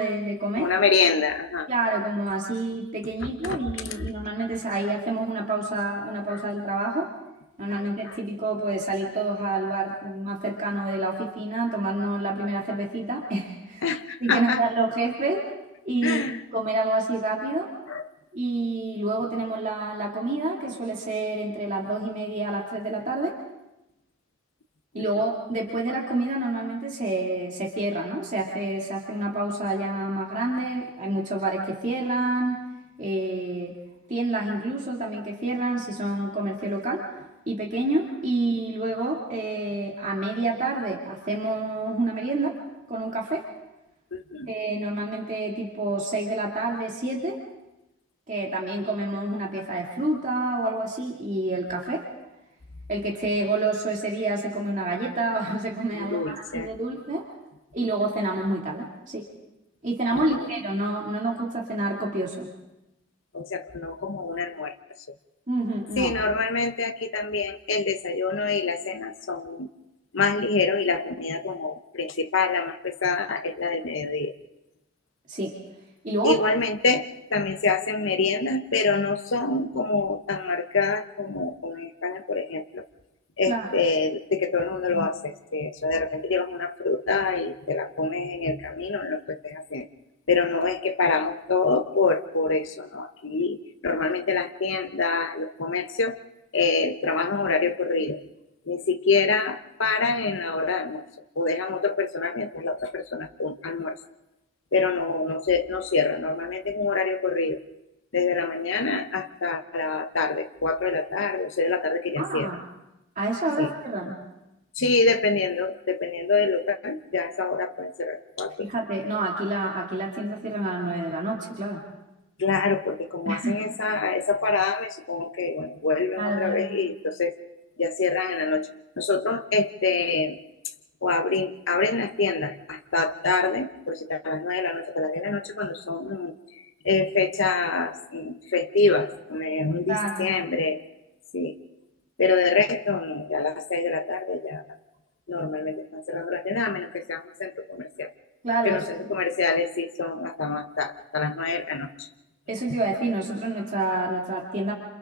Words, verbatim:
de comer. Una merienda. Ajá. Claro, como así pequeñito y, y normalmente ahí hacemos una pausa, una pausa del trabajo. Normalmente es típico pues salir todos al bar más cercano de la oficina, tomarnos la primera cervecita y que nos dan los jefes y comer algo así rápido. Y luego tenemos la, la comida, que suele ser entre las dos y media a las tres de la tarde. Y luego, después de las comidas, normalmente se, se cierra, ¿no? Se hace, se hace una pausa ya más grande, hay muchos bares que cierran, eh, tiendas incluso también que cierran, si son comercio local y pequeño. Y luego, eh, a media tarde, hacemos una merienda con un café, eh, normalmente tipo seis de la tarde, siete, que también comemos una pieza de fruta o algo así, y el café. El que esté goloso ese día se come una galleta o se come algo así de dulce y luego cenamos muy tarde, sí. Y cenamos ligero, no, no nos gusta cenar copioso. O sea, no como un almuerzo. Uh-huh, sí, no. Normalmente aquí también el desayuno y la cena son más ligeros y la comida como principal, la más pesada, es la del mediodía. Sí. ¿Y luego? Igualmente también se hacen meriendas, pero no son como tan marcadas como, como en España, por ejemplo, claro. este, de que todo el mundo lo hace. Este, o sea, de repente llevas una fruta y te la comes en el camino, lo que estés haciendo. Pero no es que paramos todo por, por eso, ¿no? Aquí normalmente las tiendas, los comercios eh, trabajan en horario corrido. Ni siquiera paran en la hora de almuerzo. O dejan a otra persona mientras la otra persona almuerza. Pero no, no, se, no cierra, normalmente es un horario corrido, desde la mañana hasta la tarde, cuatro de la tarde, o seis de la tarde que ya ah, cierra. ¿A esa hora cierran? Sí, dependiendo, dependiendo del local, ya a esa hora pueden cerrar. Fíjate, no, aquí, la, aquí las tiendas cierran a las nueve de la noche, claro. Claro, porque como hacen esa, esa parada, me supongo que bueno, vuelven ah, otra vez y entonces ya cierran en la noche. Nosotros, este... o abren, abren las tiendas hasta tarde, por si hasta las nueve de la noche, hasta las diez de la noche, cuando son eh, fechas festivas, como en diciembre, sí. Pero de resto, ya a las seis de la tarde ya normalmente están cerrando las tiendas, a menos que sea un centro comercial. Claro. Que los centros comerciales sí son hasta más tarde, hasta las nueve de la noche. Eso te iba a decir, nosotros nuestras nuestra tiendas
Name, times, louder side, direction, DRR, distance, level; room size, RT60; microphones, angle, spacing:
voice 1, 0.0-0.7 1.7-7.1 7.6-13.8 14.2-15.5 15.8-16.2 16.5-17.7 18.3-23.3 24.9-32.6 33.0-33.7 34.1-37.1 37.5-42.6 42.9-43.5 44.5-47.4 48.3-52.1 52.9-57.3 57.7-59.3 59.8-62.5 65.5-66.1 75.3-75.5 76.0-76.4 83.5-83.7 112.2-112.6 113.2-114.2 118.6-121.8 123.3-123.6 126.2-126.7 139.9-140.3 148.4-148.8 152.5-154.7, right 2 dB, 35° right, -2 dB, 2.5 m, -28 dB
voice 2, 0.6-1.7 3.4-3.6 6.3-6.4 7.7-8.2 13.8-14.6 16.0-16.4 17.9-18.0 44.1-44.5 55.9-56.7 60.1-60.5 63.3-64.7 66.0-69.7 70.1-74.3 76.2-82.8 83.4-89.9 90.3-96.2 96.5-98.2 98.7-101.1 101.4-104.0 104.7-107.6 108.1-112.5 113.6-113.7 114.8-118.7 122.4-127.3 127.8-130.4 131.0-136.3 136.8-140.8 141.3-141.5 142.2-144.6 145.3-148.1 148.6-152.1, left 4 dB, 65° left, 8 dB, 0.9 m, -26 dB
30.0 x 27.5 x 3.8 m, 0.93 s
head